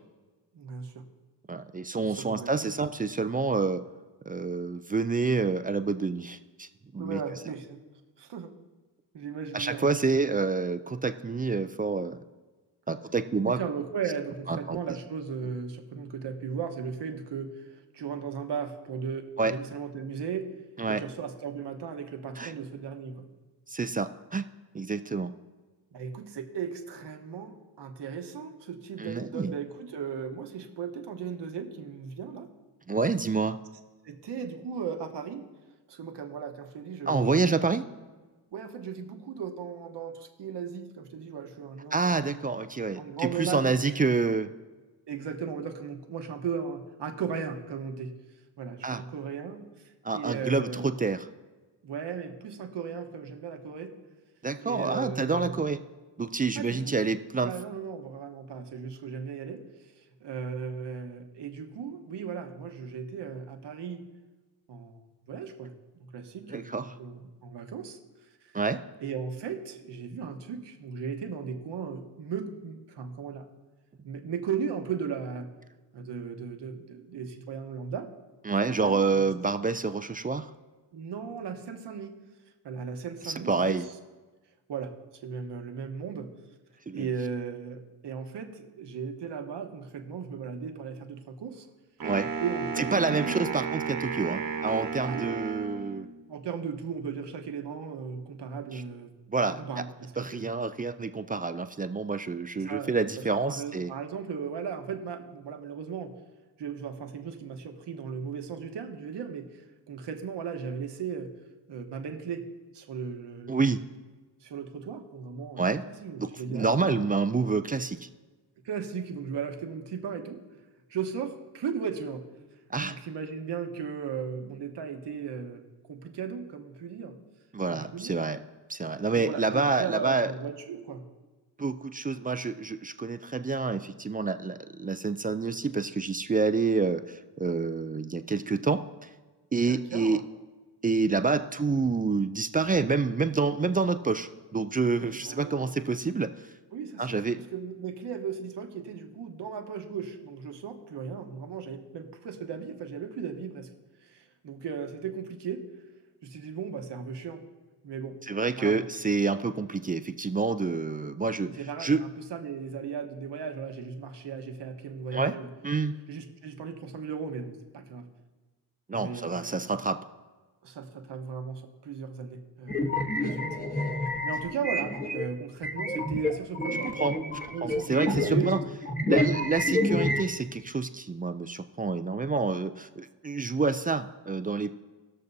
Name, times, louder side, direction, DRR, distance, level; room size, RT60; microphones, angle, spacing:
voice 1, 0.5-1.0 2.0-2.8 7.0-7.8 8.2-8.5 9.1-9.9 13.4-20.5 20.9-23.3 25.9-32.5 34.0-35.4 35.9-37.7 38.5-42.2 42.9-43.9 45.1-48.1 48.6-50.9 51.8-53.9 54.6-55.6 56.6-56.9 57.4-64.0 64.7-65.7 66.0-68.0 68.4-68.5 69.0-73.5 74.0-75.5 75.9-78.1 78.7-79.3 80.9-82.1 82.6-83.8 84.7-86.3 86.9-91.7 92.4-93.5 95.1-95.4 96.3-99.1 99.5-100.6 102.5-106.1 106.6-111.3 111.7-112.4 112.7-113.7 114.4-116.9 118.6-120.4 120.9-122.2 122.8-125.6 125.9-127.2 127.7-128.2 129.1-131.1 139.7-140.2 145.0-145.7 146.7-153.7 154.0-155.6 156.2-157.4 157.8-158.2 158.6-158.8 161.4-165.5 166.1-168.1 168.9-169.8 170.6-173.8 174.1-178.5, right 6 dB, 70° right, 5 dB, 1.2 m, -36 dB
voice 2, 1.5-3.8 4.3-7.2 9.5-12.2 12.9-13.6 14.5-14.8 19.4-19.5 20.8-21.0 22.4-22.5 23.7-24.4 24.7-25.3 29.0-29.5 32.9-33.6 37.1-37.8 41.9-44.5 48.8-49.0 50.0-51.3 54.4-55.8 56.2-57.5 66.5-66.9 68.5-68.8 78.5-80.5 83.2-83.9 86.9-87.1 92.0-92.3 92.9-96.1 98.7-98.8 99.3-99.6 100.2-103.9 113.5-113.8 115.6-115.8 116.2-118.1 122.7-123.0 127.5-128.4 128.7-130.3 131.6-139.1 139.5-140.2 140.8-146.3 147.0-147.4 158.3-161.5 161.8-162.0 165.1-165.3 165.6-165.9 168.9-170.0 176.8-177.2 177.6-178.6 179.1-184.8, right 4 dB, 20° right, 10 dB, 0.3 m, -28 dB
Wind instrument woodwind instrument, 92.0-96.2, right 5 dB, 50° right, 1.2 m, -33 dB
sound 1, 172.7-175.2 175.6-180.2, left 1 dB, 20° left, 1.1 m, -28 dB
19.5 x 6.6 x 2.7 m, 1.3 s
cardioid pair, 95°, 43 cm